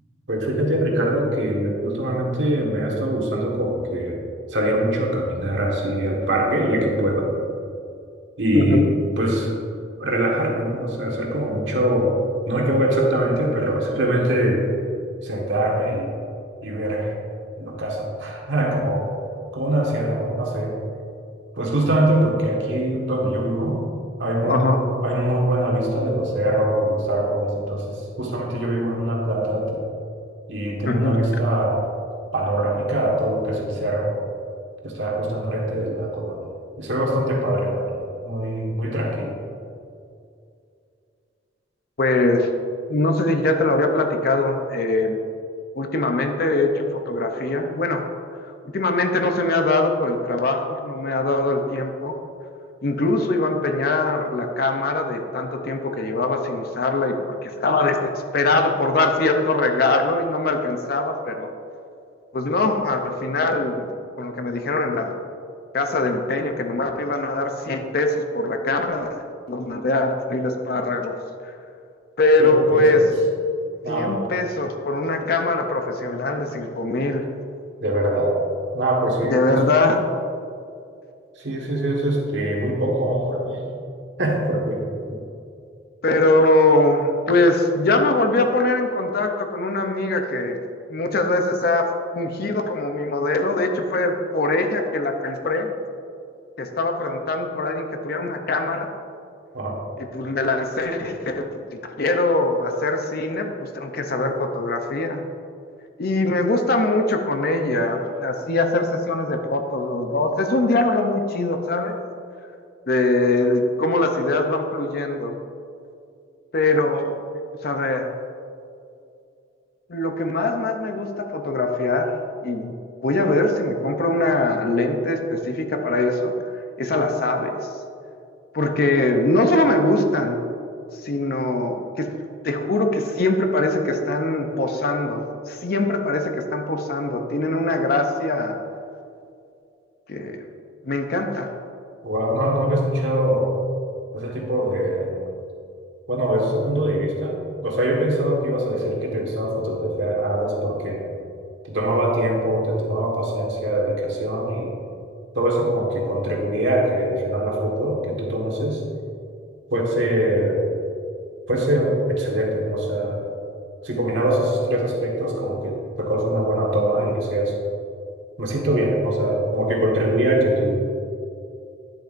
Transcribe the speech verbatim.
Pues fíjate, Ricardo, que me- últimamente me ha estado gustando como que salir mucho a caminar así al parque, ya que puedo, y Ujú. pues relajarme, ¿no? O sea, hacer como mucho, no yoga exactamente, pero simplemente sentarme y, y ver el ocaso. Como, como una ansiedad, ¿no? No sé. Pues justamente porque aquí donde yo vivo hay muy, Ajá. hay una muy buena vista de los cerros, los árboles, entonces justamente yo vivo en una planta alta y tengo una Ujú. vista panorámica a todo lo que es el cerro, que está justo enfrente de la colonia. Y se ve bastante padre, la verdad, muy, muy tranquilo. Pues no sé si ya te lo había platicado. Eh, últimamente he hecho fotografía. Bueno, últimamente no se me ha dado por el trabajo, no me ha dado el tiempo. Incluso iba a empeñar la cámara de tanto tiempo que llevaba sin usarla y porque estaba desesperado por dar cierto regalo y no me alcanzaba, pero pues no, al final, con lo que me dijeron en la casa de empeño, que nomás me iban a dar cien pesos por la cámara, los mandé a freír espárragos. Pero cien pesos. pues cien No, pesos por una cámara profesional de cinco mil, de verdad. No, pues sí, de es, verdad. sí, sí, sí, es este, muy poco, ¿no? Para mí. Porque, Pero pues ya me volví a poner en contacto con una amiga que muchas veces ha fungido como mi modelo. De hecho, fue por ella que la compré, que estaba preguntando por alguien que tuviera una cámara. ah, Y pues me lancé y dije, si quiero hacer cine, pues tengo que saber fotografía. Y me gusta mucho con ella, así hacer sesiones de fotos los dos. Es un diálogo muy chido, ¿sabes? De cómo las ideas van fluyendo. Pero, pues a ver, lo que más, más me gusta fotografiar, y voy a ver si me compro una lente específica para eso, es a las aves. Porque no solo me gustan, sino que te juro que siempre parece que están posando, siempre parece que están posando, tienen una gracia que me encanta. wow, no, no había escuchado ese tipo de, bueno, ese punto de vista. O sea, yo pensaba que ibas a decir que te gustaba fotografiar aves porque te tomaba tiempo, te tomaba paciencia, dedicación y todo eso como que contribuía a que al final la foto que tú tomases fuese, fuese excelente, ¿no? O sea, si combinabas esos tres aspectos, como que sacabas una buena toma y decías, me siento bien, o sea, como que contribuía a que tu,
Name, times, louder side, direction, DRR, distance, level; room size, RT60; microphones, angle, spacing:
voice 1, 0.3-4.2 4.5-7.3 8.4-8.9 9.2-9.5 10.0-12.2 12.5-14.7 15.2-16.1 16.6-17.2 17.6-19.1 19.5-20.7 21.6-23.8 24.2-29.8 30.5-31.9 32.3-34.1 34.8-36.4 36.8-39.3 72.4-73.1 73.8-74.3 77.8-78.4 78.7-79.6 81.3-83.7 84.2-84.9 99.5-99.8 142.0-143.6 144.1-145.1 146.1-147.4 147.6-151.1 151.6-154.7 155.3-158.8 159.7-160.6 161.5-163.2 163.8-167.5 168.4-170.9, right 1 dB, 90° right, -1 dB, 1.5 m, -23 dB
voice 2, 8.5-8.9 24.5-24.8 30.8-31.2 42.0-42.5 42.9-45.2 45.8-48.0 48.7-52.2 52.8-61.5 62.3-63.9 64.2-65.1 65.7-69.2 69.5-71.1 71.4-71.5 72.2-73.0 73.9-77.2 79.2-80.0 86.0-90.6 90.9-91.9 92.1-95.7 96.6-98.9 100.0-101.5 101.8-105.2 106.0-112.0 112.9-115.4 116.5-117.2 117.6-118.1 119.9-122.1 122.4-122.7 123.0-126.4 126.8-127.7 128.5-130.4 131.0-132.1 132.4-138.6 140.1-140.4 140.8-141.5, left 2 dB, 55° left, 5 dB, 0.6 m, -22 dB
10.5 x 7.4 x 2.5 m, 2.5 s
head